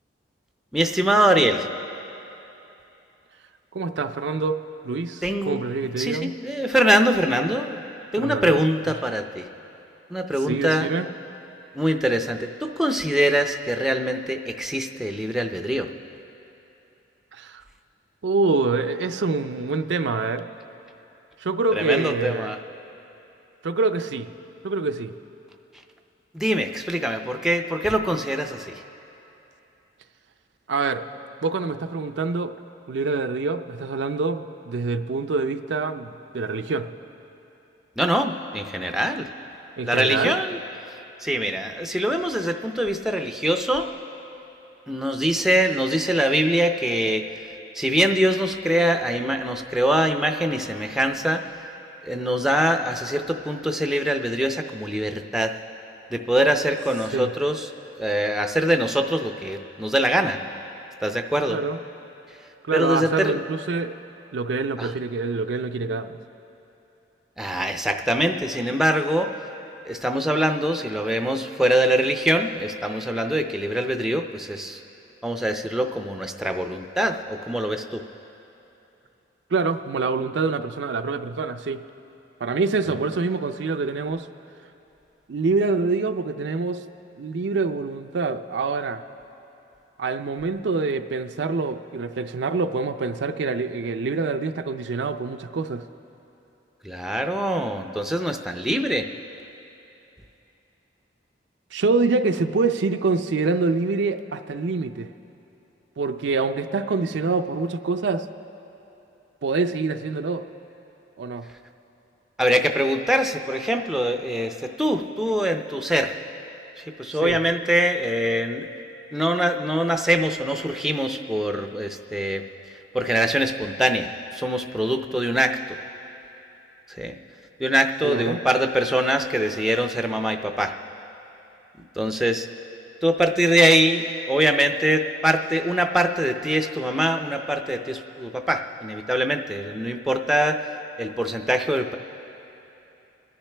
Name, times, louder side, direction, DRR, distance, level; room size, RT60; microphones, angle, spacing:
voice 1, 0.7-1.7 5.2-5.6 6.0-7.8 8.1-9.5 10.1-10.9 11.7-15.9 21.7-22.6 26.3-28.8 38.0-39.3 39.9-40.6 41.2-43.9 44.9-47.2 47.7-51.4 52.0-55.6 56.1-60.4 61.0-61.6 62.7-63.4 64.8-64.9 67.4-69.3 69.8-74.8 75.2-78.0 96.8-99.1 112.4-116.1 116.8-118.7 119.1-122.4 122.7-125.6 126.9-127.2 127.6-130.7 132.0-132.5 133.0-140.7 141.0-142.0, equal, ahead, 4 dB, 0.5 m, -23 dB
voice 2, 3.7-4.6 4.8-6.3 8.2-8.6 10.5-11.1 17.3-17.6 18.2-20.5 21.4-22.5 23.6-24.3 24.6-25.1 30.7-31.0 31.4-32.5 32.9-36.9 39.8-40.3 57.1-57.3 61.5-61.8 62.7-63.9 64.3-66.2 79.5-81.8 82.4-84.3 85.3-86.8 87.2-89.0 90.0-95.8 101.7-105.1 106.0-108.3 109.4-110.4 111.2-111.4 117.2-117.4 128.0-128.4, right 4 dB, 70° right, 8 dB, 0.5 m, -25 dB
27.5 x 10.5 x 3.3 m, 2.9 s
head